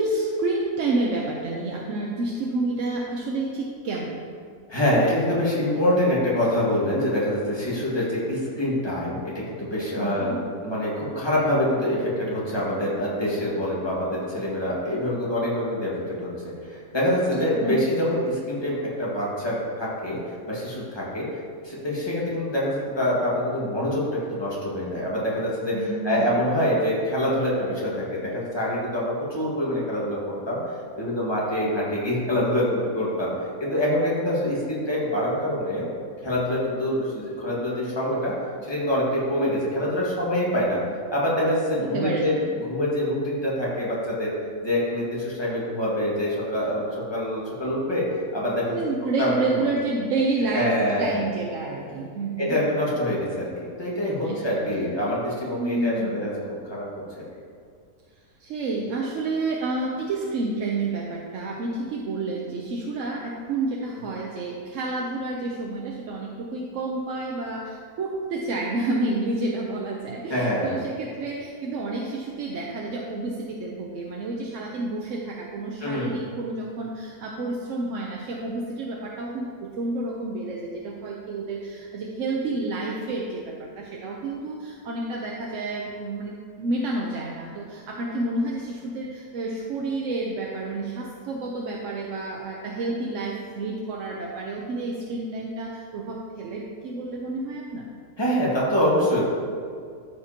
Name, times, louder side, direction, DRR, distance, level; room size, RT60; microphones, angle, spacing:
voice 1, 0.0-4.2 10.0-10.5 17.4-17.8 25.7-26.3 41.9-42.3 48.7-52.6 54.2-54.9 55.6-56.3 58.4-97.8, right 2 dB, 60° right, -1 dB, 0.9 m, -29 dB
voice 2, 4.7-10.3 10.6-20.2 20.5-21.3 21.6-30.6 31.0-33.3 33.6-35.8 36.2-38.3 38.6-40.8 41.1-42.4 42.7-44.3 44.6-48.0 48.3-48.8 49.2-49.6 50.5-51.2 52.4-56.3 56.7-56.9 70.3-70.7 75.8-76.2 98.2-99.2, left 1 dB, 15° left, -7 dB, 1.8 m, -25 dB
13.5 x 5.0 x 2.9 m, 2.2 s
omnidirectional pair, 1.6 m